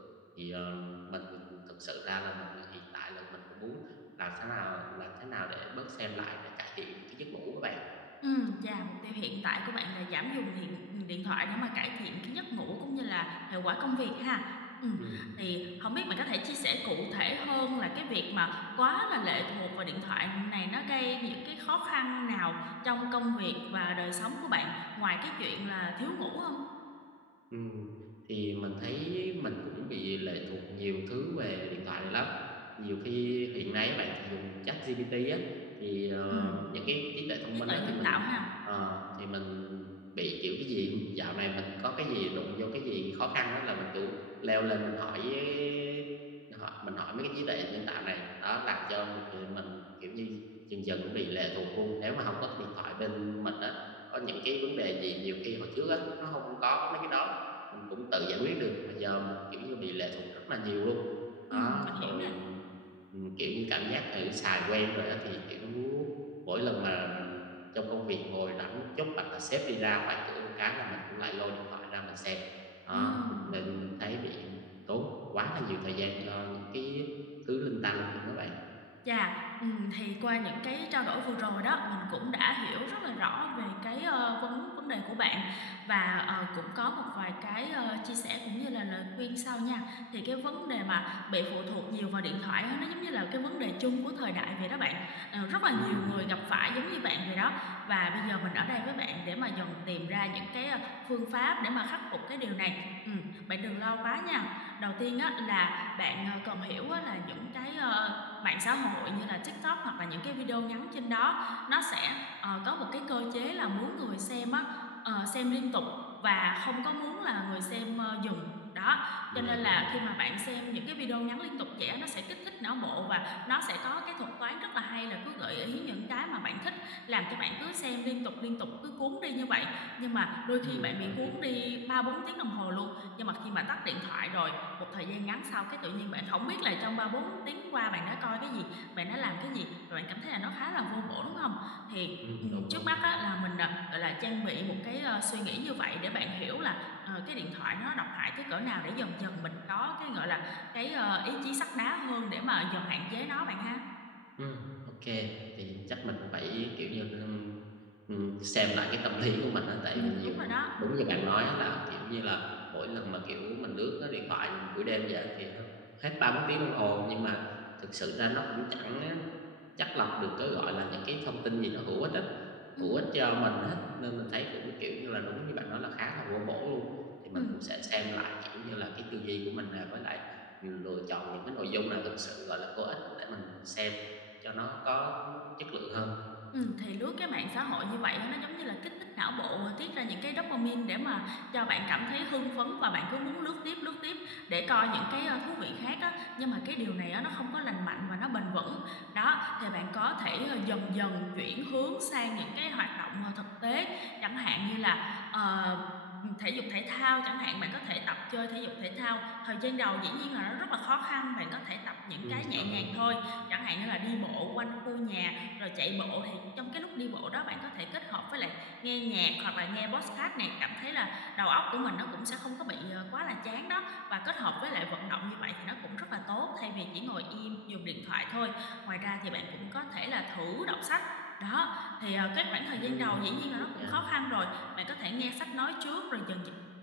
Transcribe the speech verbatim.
Thì, ờ, mình thực sự ra là mình hiện tại là mình cũng muốn làm thế nào làm thế nào để bớt xem lại để cải thiện được cái giấc ngủ á bạn. Ừm, chà, mục tiêu hiện tại của bạn là giảm dùng hiện điện thoại để mà cải thiện cái giấc ngủ cũng như là hiệu quả công việc ha. Ừm, Ừm. thì hổng biết bạn có thể chia sẻ cụ thể hơn là cái việc mà quá là lệ thuộc vào điện thoại này nó gây những cái khó khăn nào trong công việc và đời sống của bạn, ngoài cái chuyện là thiếu ngủ hông? Ừm, thì mình thấy mình cũng bị lệ thuộc nhiều thứ về điện thoại này lắm. Nhiều khi hiện nay á bạn thì dùng ChatGPT á, thì, ờ, Ừm. những cái trí tuệ thông Trí minh tuệ á, thì nhân mình tạo ha. ờ, thì mình bị, kiểu, cái gì dạo này mình có cái gì đụng vô cái gì khó khăn á là mình, kiểu, leo lên mình hỏi hỏi mình hỏi mấy cái trí tuệ nhân tạo này, đó, làm cho một thì mình, kiểu như, dần dần cũng bị lệ thuộc luôn. Nếu mà hông có điện thoại bên mình á, có những cái vấn đề gì nhiều khi hồi trước á, nó hông có mấy cái đó, mình cũng tự giải quyết được, mà giờ mình, kiểu như, bị lệ thuộc rất là nhiều luôn. Ừm, Đó, mình hiểu rồi, nè. ừm, ừm, kiểu như, cảm giác, thử xài quen rồi á, thì, kiểu, mỗi lần mà trong công việc ngồi rảnh một chút hoặc là sếp đi ra khỏi cửa một cái là mình cũng lại lôi điện thoại ra mình xem. Đó, Ừm. nên mình thấy bị tốn quá là nhiều thời gian cho những cái thứ linh ta linh tinh đó bạn. Chà, ừm, thì qua những cái trao đổi vừa rồi đó, mình cũng đã hiểu rất là rõ về cái, ơ, vấn vấn đề của bạn và, ờ, cũng có một vài cái, ơ, chia sẻ cũng như là lời khuyên sau nha. Thì cái vấn đề mà bị phụ thuộc nhiều vào điện thoại á, nó giống như là cái vấn đề chung của thời đại vậy đó bạn. Ờ, rất là nhiều Ừm. người gặp phải giống như bạn vậy đó, và bây giờ mình ở đây với bạn để mà dần tìm ra những cái, ơ, phương pháp để mà khắc phục cái điều này. Ừm, bạn đừng lo quá nha. Đầu tiên á là bạn, ờ, cần hiểu á là những cái, ơ, mạng xã hội như là TikTok hoặc là những cái video ngắn trên đó, nó sẽ, ờ, có một cái cơ chế là muốn người xem á, ờ, xem liên tục và không có muốn là người xem, ơ, dừng. Đó, cho Mình nên hiểu. là khi mà bạn xem những cái video ngắn liên tục vậy á, nó sẽ kích thích não bộ và nó sẽ có cái thuật toán rất là hay là cứ gợi ý những cái mà bạn thích, làm cho bạn cứ xem liên tục, liên tục, cứ cuốn đi như vậy. Nhưng mà đôi khi Ừm, bạn bị cuốn rồi. đi ba bốn tiếng đồng hồ luôn, nhưng mà khi mà tắt điện thoại rồi, một thời gian ngắn sau cái tự nhiên bạn hổng biết là trong ba bốn tiếng qua bạn đã coi cái gì, bạn đã làm cái gì, và bạn cảm thấy là nó khá là vô bổ, đúng hông? Thì, Ừm, ừm, đúng, trước đúng. mắt á là mình, à, gọi là, trang bị một cái, ơ, suy nghĩ như vậy để bạn hiểu là, ờ, cái điện thoại nó độc hại tới cỡ nào để dần dần mình có cái, gọi là, cái, ơ, ý chí sắt đá hơn để mà dần hạn chế nó bạn ha. Ừm, ô kê. Thì chắc mình cũng phải, kiểu như, ưm, ừm, xem lại cái tâm lý của mình á, tại vì Ừm, đúng nhiều rồi đó. đúng như bạn nói á là, kiểu như là, mỗi lần mà, kiểu, mình lướt cái điện thoại buổi đêm vậy á thì h hết ba bốn tiếng đồng hồ, nhưng mà thực sự ra nó cũng chẳng á chắt lọc được cái, gọi là, những cái thông tin gì nó hữu ích á, hữu ích Ừm. cho mình hết, nên mình thấy cũng, kiểu như là, đúng như bạn nói là khá là vô bổ luôn. Thì mình Ừm. cũng sẽ xem lại, kiểu như là, cái tư duy của mình nè, với lại, ừm, lựa chọn những cái nội dung nào thực sự, gọi là, có ích để mình xem cho nó có, ưm, chất lượng hơn. Ừm, thì lướt cái mạng xã hội như vậy á, nó giống như là kích thích não bộ, ờ, tiết ra những cái dopamine để mà cho bạn cảm thấy hưng phấn và bạn cứ muốn lướt tiếp, lướt tiếp để coi những cái, ơ, thú vị khác á. Nhưng mà cái điều này á, nó không có lành mạnh và nó bền vững. Đó, thì bạn có thể, ơ, dần dần chuyển hướng sang những cái hoạt động, ờ, thực tế, chẳng hạn như là, ờ, ừm, thể dục thể thao chẳng hạn, bạn có thể tập chơi thể dục thể thao. Thời gian đầu dĩ nhiên là nó rất là khó khăn, bạn có thể tập những Ừm, cái nhẹ nhàng rồi. thôi, chẳng hạn như là đi bộ quanh khu nhà, rồi chạy bộ. Thì trong cái lúc đi bộ đó bạn có thể kết hợp với lại nghe nhạc hoặc là nghe podcast nè, cảm thấy là đầu óc của mình nó cũng sẽ không có bị, ờ, quá là chán đó. Và kết hợp với lại vận động như vậy thì nó cũng rất là tốt, thay vì chỉ ngồi im dùng điện thoại thôi. Ngoài ra thì bạn cũng có thể là thử đọc sách. Đó, thì, ờ, cái khoảng thời gian đầu Ừm, dĩ nhiên là nó được cũng khó nha. khăn rồi, bạn có thể nghe sách nói trước rồi dần d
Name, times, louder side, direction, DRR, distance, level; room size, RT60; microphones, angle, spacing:
voice 1, 0.4-7.8 15.0-15.2 27.5-27.9 28.3-32.3 32.8-35.4 35.8-38.1 38.7-44.1 44.4-46.0 46.5-50.4 50.7-53.7 54.1-57.3 57.7-61.0 61.5-62.6 63.1-66.1 66.5-72.4 72.9-74.6 74.9-77.1 77.5-78.5 95.7-96.1 119.3-119.6 130.6-131.4 142.2-142.9 154.4-154.6 155.0-155.3 155.6-157.5 158.1-160.4 160.8-162.4 162.7-165.7 166.0-167.4 167.9-169.2 169.8-172.3 172.8-176.8 177.2-180.2 180.6-184.0 184.4-186.1 212.2-212.9 232.8-233.2 233.8-234.0, right 1 dB, 40° right, 3 dB, 1.0 m, -35 dB
voice 2, 8.2-14.6 14.8-26.6 36.3-36.7 37.7-38.5 61.5-62.3 72.9-73.6 79.1-108.2 108.4-115.9 116.2-118.5 118.7-142.1 142.4-153.8 159.9-160.7 172.8-173.1 177.3-177.6 186.5-188.9 189.2-205.8 206.1-231.0 231.4-236.5, left 4 dB, 55° left, 6 dB, 0.7 m, -34 dB
9.8 x 7.3 x 7.0 m, 2.3 s
head